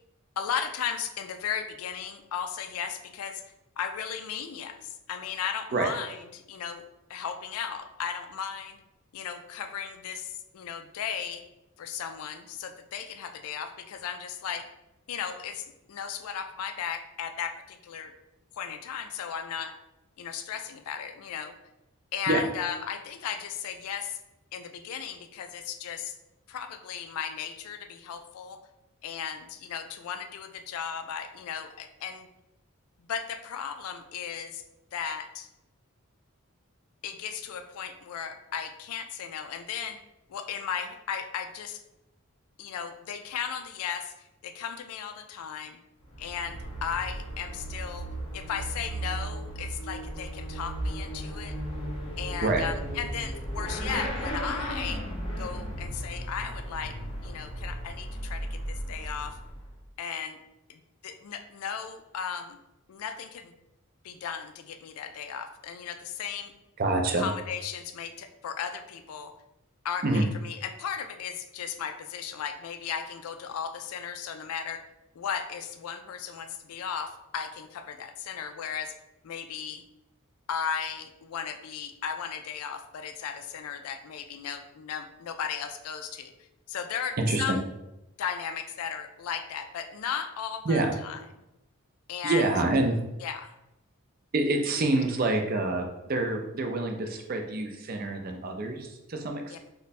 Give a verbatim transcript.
A lot of times in the very beginning, I'll say yes because I really mean yes. I mean, I don't Right. mind, you know, helping out. I don't mind, you know, covering this, you know, day for someone so that they can have the day off because I'm just like, you know, it's no sweat off my back at that particular point in time. So I'm not, you know, stressing about it, you know. Yeah. And um, I think I just say yes in the beginning because it's just probably my nature to be helpful and, you know, to want to do a good job. I, you know, and, but the problem is that it gets to a point where I can't say no. And then, well, in my, I, I just, you know, they count on the yes. They come to me all the time. And I am still, if I say no, it's like they can talk me into it. And, Right. um, and then worse yet, when I go and say, I would like, you know, can I, I need to try to get this day off. And th- no, no um, nothing can be done to get me that day off. And, you know, the same Gotcha. accommodations made to, for other people aren't made for Mhm. me. And part of it is just my position. Like maybe I can go to all the centers. So no matter what, if one person wants to be off, I can cover that center. Whereas maybe I want to be, I want a day off, but it's at a center that maybe no, no, nobody else goes to. So there are some Interesting. dynamics that are like that, but not all the Yeah. time. And Yeah, and yeah, it it seems like, uh, they're they're willing to spread you thinner than others to some yeah, extent.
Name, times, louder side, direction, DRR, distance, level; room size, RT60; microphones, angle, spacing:
voice 1, 0.4-3.4 3.8-6.8 7.1-8.8 9.1-11.4 11.8-14.7 15.1-18.1 18.6-19.7 20.2-21.5 22.1-24.2 24.5-26.1 26.5-28.6 29.0-32.3 33.1-34.6 34.9-35.5 37.0-40.0 40.3-41.8 42.6-44.1 44.4-45.8 46.2-48.1 48.3-51.5 52.2-55.0 55.4-57.0 57.2-59.4 60.0-60.4 60.7-62.6 62.9-63.5 64.0-66.5 67.1-69.3 69.8-74.9 75.2-78.9 79.2-79.8 80.5-86.3 86.7-87.6 88.2-91.2 92.1-92.4 93.2-93.5 99.5-99.6, left 7 dB, 80° left, 7 dB, 0.3 m, -36 dB
Motorcycle / Accelerating revving vroom, 46.0-59.8, right 1 dB, 25° left, 0.6 m, -35 dB
voice 2, 66.8-67.3 70.0-70.2 87.2-87.6 90.7-91.0 92.2-93.0 94.3-99.6, right 2 dB, 40° right, 4 dB, 0.4 m, -27 dB
3.2 x 2.2 x 4.1 m, 0.91 s
head